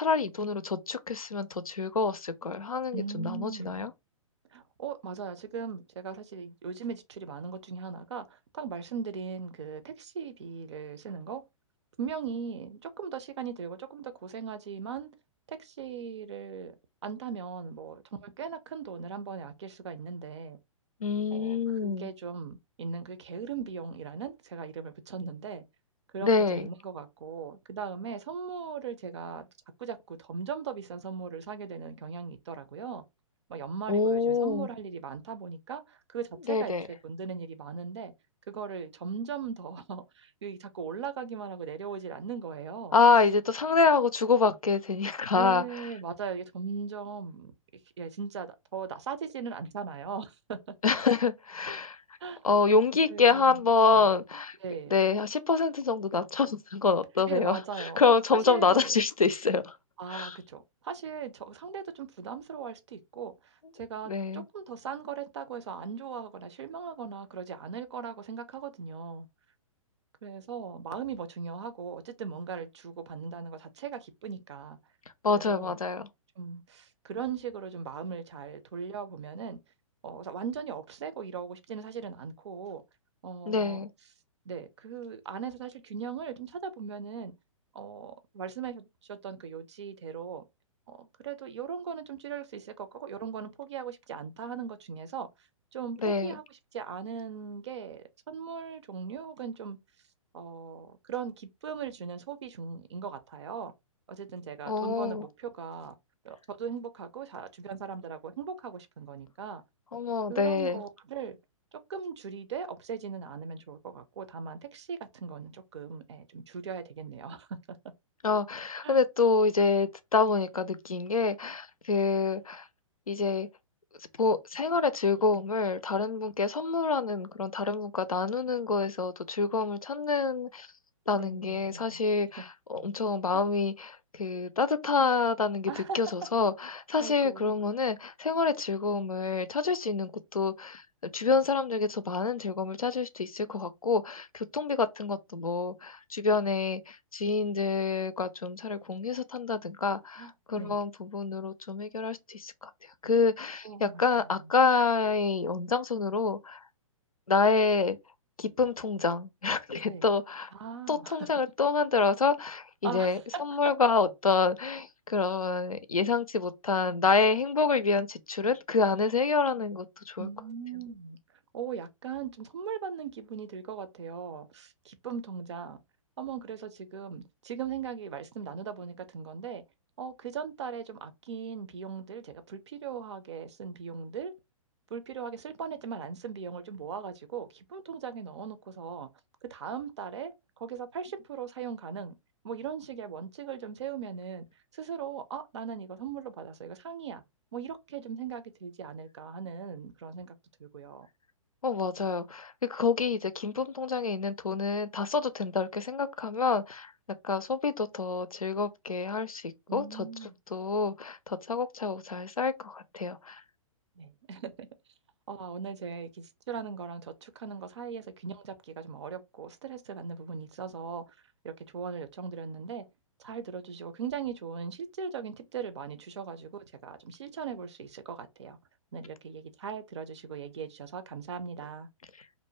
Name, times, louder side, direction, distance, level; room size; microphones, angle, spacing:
voice 1, 0.0-3.9 21.0-22.1 26.2-26.7 33.9-34.7 36.5-36.9 42.9-45.6 50.8-52.0 52.4-54.6 54.9-59.8 60.1-60.4 64.1-64.4 75.2-76.1 83.5-83.9 96.0-96.3 104.7-105.2 109.9-110.8 118.2-122.7 123.1-123.5 124.2-130.7 131.1-152.7 153.0-156.6 157.3-158.0 158.4-160.5 160.9-170.3 201.6-206.9 207.2-209.8 210.5-213.4, left 4 dB, 90° left, 0.4 m, -27 dB
voice 2, 2.9-3.9 4.5-11.4 12.0-15.1 15.5-16.7 17.0-20.6 21.3-25.6 26.1-29.5 29.8-33.0 33.5-38.1 38.5-43.0 45.3-47.5 48.0-50.8 52.2-52.4 53.1-54.1 54.6-55.0 57.3-58.0 58.3-58.9 60.0-63.3 63.7-69.3 70.2-74.8 75.3-75.8 76.4-79.6 80.0-82.8 83.2-83.9 84.5-87.3 87.7-90.4 90.9-95.3 95.7-99.8 100.3-103.7 104.1-105.9 106.2-109.6 110.3-111.4 111.9-117.8 118.8-119.0 131.2-132.0 135.7-136.0 137.0-137.5 150.2-150.3 150.6-150.8 153.6-154.5 159.9-160.1 160.5-161.2 162.8-163.2 170.2-171.2 171.5-175.8 176.2-179.6 180.0-184.3 184.9-189.1 189.4-190.3 190.6-192.1 192.4-194.5 194.7-197.2 197.5-201.1 209.7-210.3 214.0-214.7 215.3-221.0 221.4-222.8 223.2-228.6 228.9-231.9, right 6 dB, 55° right, 0.5 m, -39 dB
2.6 x 2.1 x 3.0 m
figure-of-eight pair, 120°, 18 cm